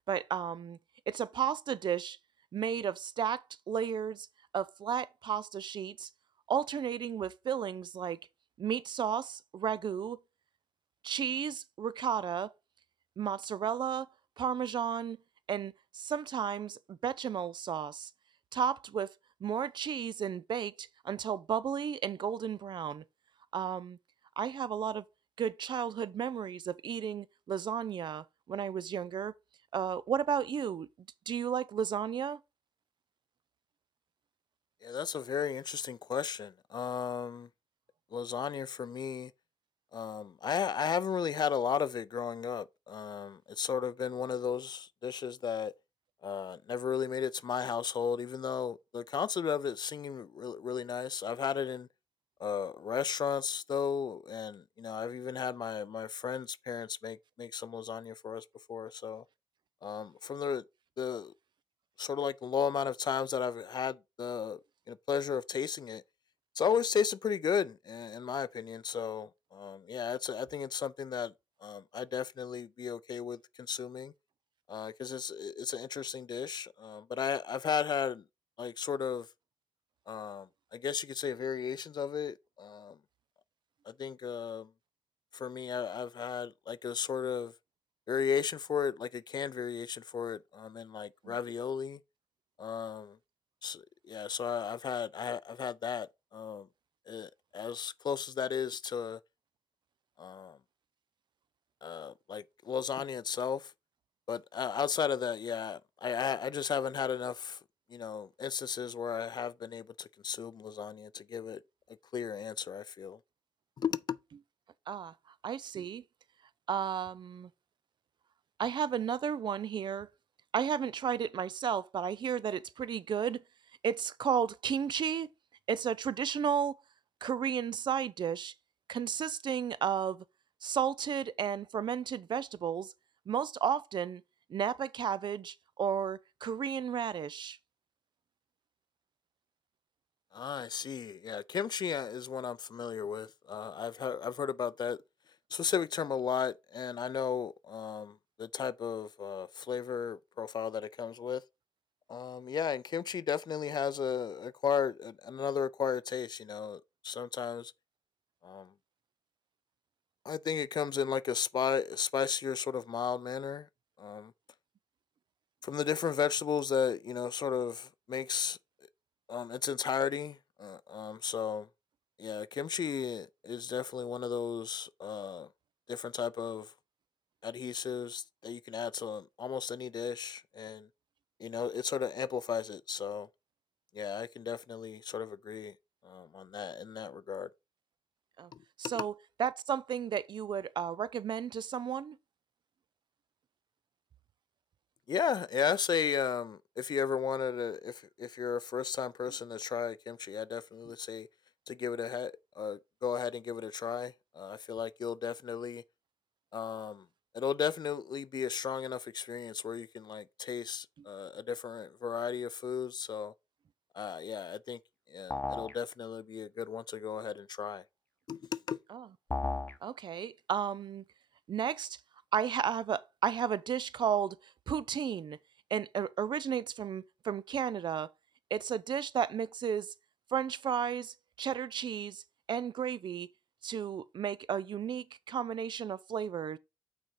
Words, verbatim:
but um, it's a pasta dish made of stacked layers of flat pasta sheets, alternating with fillings like meat sauce, ragu, cheese, ricotta, mozzarella, parmesan, and sometimes bechamel sauce, topped with more cheese and baked until bubbly and golden brown. Um, I have a lot of good childhood memories of eating lasagna when I was younger. Uh, what about you? D- do you like lasagna? Yeah, that's a very interesting question. Um, lasagna for me, um, I I haven't really had a lot of it growing up. Um, it's sort of been one of those dishes that uh never really made it to my household, even though the concept of it seemed really really nice. I've had it in uh restaurants though, and you know I've even had my my friends' parents make make some lasagna for us before. So, um, from the the sort of like the low amount of times that I've had the you know, pleasure of tasting it, it's always tasted pretty good in, in my opinion. So um, yeah, it's I think it's something that um, I definitely be okay with consuming because it's it's an interesting dish. Um, but I I've had had like sort of um, I guess you could say variations of it. Um, I think um, for me, I, I've had like a sort of variation for it, like a canned variation for it, um, in like ravioli. Um, so, yeah, so I, I've had I, I've had that. Um, eh, as close as that is to um uh like lasagna itself, but uh, outside of that, yeah, I, I I just haven't had enough you know instances where I have been able to consume lasagna to give it a clear answer. I feel. Ah, I see. Um, I have another one here. I haven't tried it myself, but I hear that it's pretty good. It's called kimchi. It's a traditional Korean side dish consisting of salted and fermented vegetables, most often Napa cabbage or Korean radish. Ah, I see. Yeah, kimchi uh, is one I'm familiar with. Uh, I've heard I've heard about that specific term a lot, and I know um, the type of uh, flavor profile that it comes with. Um, yeah, and kimchi definitely has a acquired an- another acquired taste. You know, sometimes um, I think it comes in like a spi- spicier, sort of mild manner. Um, from the different vegetables that you know sort of makes um its entirety. Uh, um, so yeah, kimchi is definitely one of those uh different type of adhesives that you can add to almost any dish, and you know it sort of amplifies it. So yeah, I can definitely sort of agree um on that in that regard. Uh, so that's something that you would uh, recommend to someone? Yeah, yeah. I say um if you ever wanted to, if if you're a first time person to try kimchi, I definitely say to give it a head, uh, go ahead and give it a try. Uh, I feel like you'll definitely um it'll definitely be a strong enough experience where you can like taste uh, a different variety of foods. So uh yeah, I think yeah, it'll definitely be a good one to go ahead and try. Oh, okay. Um, next, I have a I have a dish called poutine, and it originates from from Canada. It's a dish that mixes French fries, cheddar cheese, and gravy to make a unique combination of flavors.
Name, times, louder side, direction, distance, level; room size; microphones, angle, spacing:
voice 1, 0.1-0.8 1.1-2.2 2.5-4.3 4.5-6.1 6.5-8.2 8.6-10.2 11.0-12.5 13.2-14.1 14.4-15.2 15.5-18.1 18.5-19.1 19.4-23.0 23.5-24.0 24.4-25.0 25.4-29.3 29.7-30.9 31.3-32.4 91.2-91.4 114.9-115.1 115.4-116.0 116.7-117.5 118.6-120.1 120.5-123.4 123.8-125.3 125.7-126.8 127.2-128.5 128.9-130.2 130.6-132.9 133.3-134.2 134.5-137.6 188.4-188.5 188.8-189.1 189.4-192.2 211.0-211.1 218.9-219.1 219.8-221.0 221.5-222.0 222.3-225.4 225.7-228.1 228.5-229.9 230.3-232.2 232.5-233.3 233.6-236.6, right 8 dB, 65° right, 0.5 m, -33 dB
voice 2, 34.8-37.5 38.1-39.3 39.9-45.7 46.2-51.9 52.4-59.2 59.8-60.6 61.0-61.3 62.0-64.6 64.9-66.0 66.6-71.3 71.6-73.4 73.7-74.1 74.7-78.2 78.6-79.3 80.1-80.5 80.7-83.0 84.0-84.7 85.3-87.5 88.1-92.0 92.6-93.2 93.6-96.1 96.3-96.7 97.1-99.2 100.2-100.6 101.8-103.7 104.3-107.6 107.9-111.6 112.1-113.2 113.8-114.2 140.3-145.0 145.5-148.1 148.4-151.4 152.1-157.7 158.4-158.7 160.3-163.7 164.0-164.3 165.6-168.6 169.3-171.7 172.2-175.5 175.9-176.7 177.4-180.9 181.4-183.3 184.0-185.7 186.0-187.5 189.0-189.1 195.1-201.3 201.7-205.8 206.5-207.0 207.3-213.3 214.0-214.8 215.1-217.8 218.3-218.8, left 7 dB, 55° left, 0.4 m, -35 dB
sound 1, 215.3-215.8 219.3-219.8, left 3 dB, 20° left, 0.9 m, -34 dB
6.3 x 4.3 x 4.8 m
cardioid pair, 75°, 9 cm